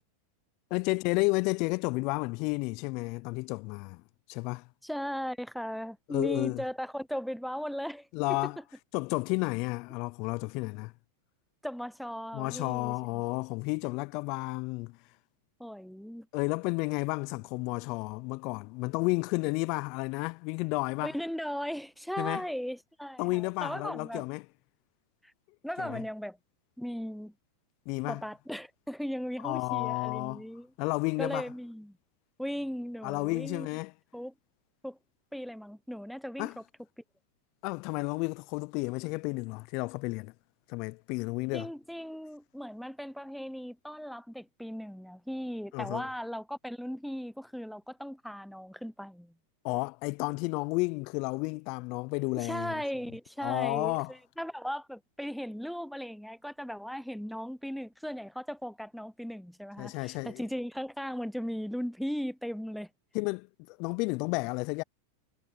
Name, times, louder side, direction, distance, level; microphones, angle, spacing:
voice 1, 0.7-4.0 4.3-4.7 6.1-6.6 8.1-8.6 8.9-10.9 12.3-15.0 16.3-21.1 22.2-22.4 23.2-24.4 25.8-26.0 27.9-28.2 29.4-30.4 30.8-31.5 33.0-33.9 36.4-36.5 37.6-40.3 40.7-41.7 45.7-46.1 49.6-52.7 53.4-54.1 59.8-60.4 63.1-64.8, left 27 dB, 50° left, 0.4 m, -32 dB
voice 2, 4.8-8.5 11.6-13.2 15.6-16.3 21.0-24.2 25.2-25.3 25.6-26.4 26.8-27.3 28.1-30.7 31.2-32.0 32.4-33.7 34.1-34.3 34.8-35.0 35.3-36.6 41.5-49.3 52.4-62.9, equal, ahead, 0.6 m, -37 dB
hypercardioid pair, 115°, 0 cm